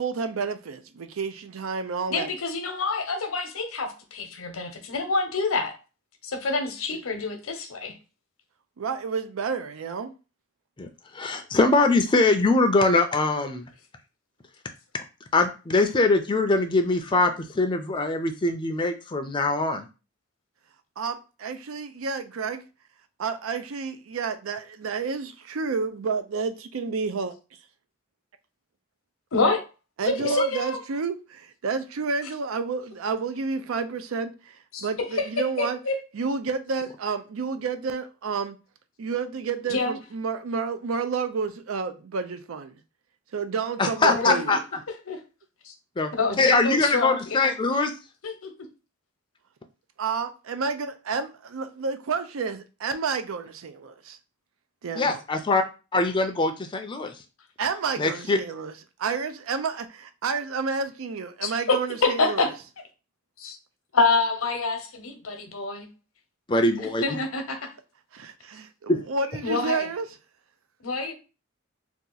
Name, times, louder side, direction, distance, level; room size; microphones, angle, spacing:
voice 1, 0.0-2.3 8.8-10.1 21.0-22.6 23.2-27.3 30.0-35.8 36.1-38.6 39.0-42.8 43.3-44.6 50.0-54.2 54.8-55.2 57.6-58.7 59.0-62.5 68.1-70.1, right 5 dB, 85° right, 0.5 m, -30 dB
voice 2, 2.1-5.7 6.2-8.0 29.3-29.6 30.2-30.8 34.7-35.3 35.6-35.9 39.7-40.0 44.0-44.4 45.1-45.2 45.6-45.7 46.1-47.5 48.2-48.5 56.0-56.1 61.4-62.5 63.4-63.5 63.9-65.9 66.8-67.7 69.4-69.9 70.8-71.1, left 3 dB, 90° left, 0.8 m, -27 dB
voice 3, 11.1-13.7 15.3-19.8 43.8-44.6 46.0-46.1 46.4-47.9 55.0-55.6 55.9-57.1 58.0-58.4 66.5-67.0 68.9-69.0, left 3 dB, 25° left, 0.4 m, -22 dB
2.8 x 2.4 x 3.8 m
head